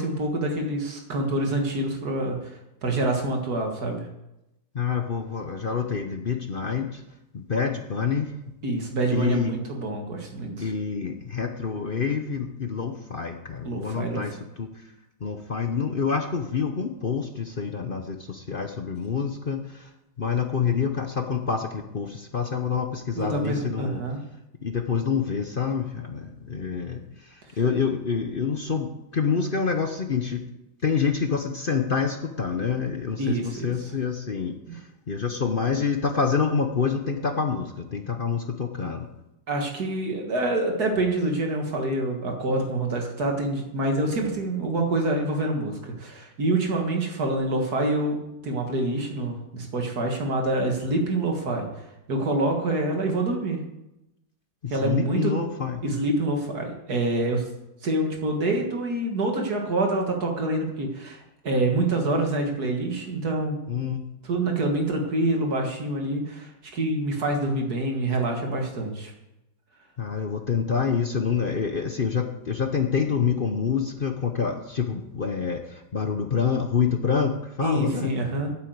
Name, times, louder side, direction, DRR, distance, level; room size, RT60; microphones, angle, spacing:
voice 1, 0.0-2.5 2.8-4.1 8.6-10.7 13.6-14.2 23.2-24.2 33.2-33.7 34.7-34.8 38.8-38.9 39.5-48.2 48.4-51.7 52.1-53.6 54.7-55.3 55.8-57.4 57.8-63.6 64.2-69.1 77.6-78.5, right 2 dB, 60° right, 2 dB, 2.2 m, -26 dB
voice 2, 4.7-7.0 7.3-8.3 9.1-9.5 10.6-14.7 15.2-19.9 20.2-24.0 24.6-30.4 30.8-39.1 54.6-55.8 63.7-64.0 70.0-78.1, left 6 dB, 45° left, 5 dB, 0.7 m, -27 dB
9.1 x 8.3 x 8.0 m, 0.91 s
omnidirectional pair, 2.0 m